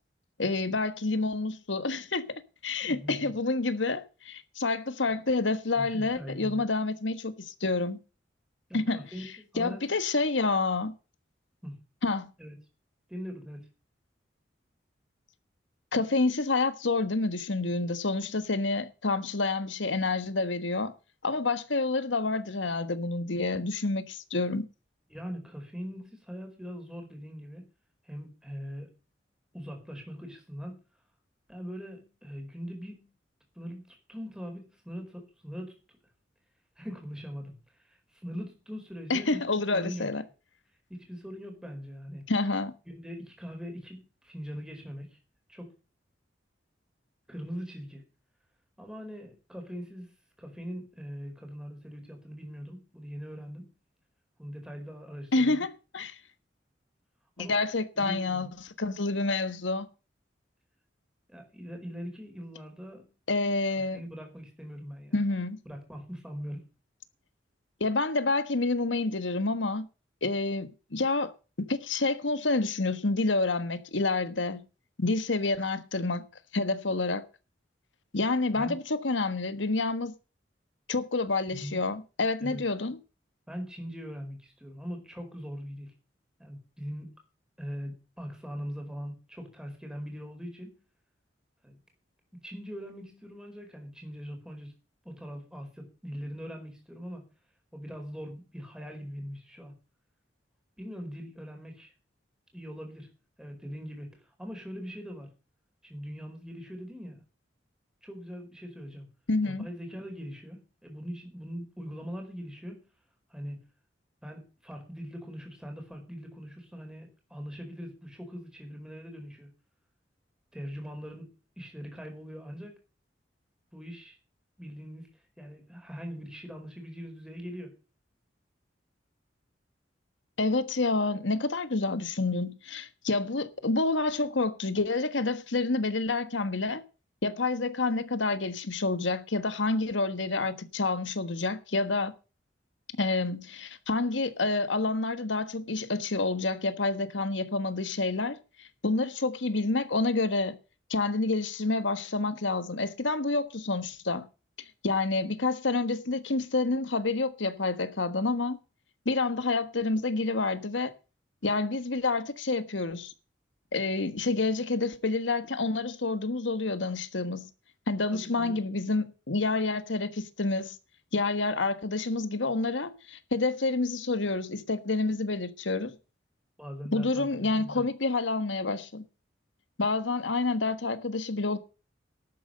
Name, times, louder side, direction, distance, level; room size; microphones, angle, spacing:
voice 1, 0.4-8.0 8.7-9.0 9.6-10.9 12.0-12.3 15.9-20.9 21.2-24.6 39.1-40.2 42.3-42.7 55.3-56.2 57.4-58.5 58.8-59.9 63.3-64.0 65.1-65.6 67.8-69.9 70.2-71.3 71.7-74.6 75.0-76.3 76.5-77.2 78.1-80.1 80.9-83.0 109.3-109.7 130.4-136.8 137.2-142.1 143.0-150.6 150.9-154.3 154.8-158.6 159.0-160.9 161.4-163.1 163.7-167.5 167.9-170.8 171.1-176.0 176.9-179.1 179.8-181.6, left 3 dB, 90° left, 1.4 m, -28 dB
voice 2, 2.9-3.3 5.7-6.6 8.7-9.3 9.5-9.9 11.6-11.8 12.4-12.5 13.1-13.6 25.1-27.6 28.0-28.9 29.5-30.8 31.5-33.1 33.5-35.8 36.8-37.5 37.9-40.1 40.9-42.2 42.9-45.2 45.5-45.7 47.3-48.0 48.8-50.1 50.4-53.7 54.4-55.6 57.4-57.7 58.0-58.5 61.3-63.1 63.9-65.2 65.6-66.6 78.5-78.8 81.5-81.8 82.4-82.6 83.5-85.9 86.4-87.1 87.6-90.8 91.6-91.8 92.3-94.7 95.0-97.3 97.7-99.7 100.8-101.9 102.5-103.1 103.4-104.1 104.4-105.3 105.8-107.2 108.0-109.1 109.4-112.9 113.3-113.6 114.2-119.5 120.5-121.3 121.6-122.7 123.7-124.2 124.6-125.1 125.4-127.7 168.1-168.6 176.6-177.8, equal, 5° right, 4.8 m, -41 dB
12.5 x 9.3 x 6.4 m
head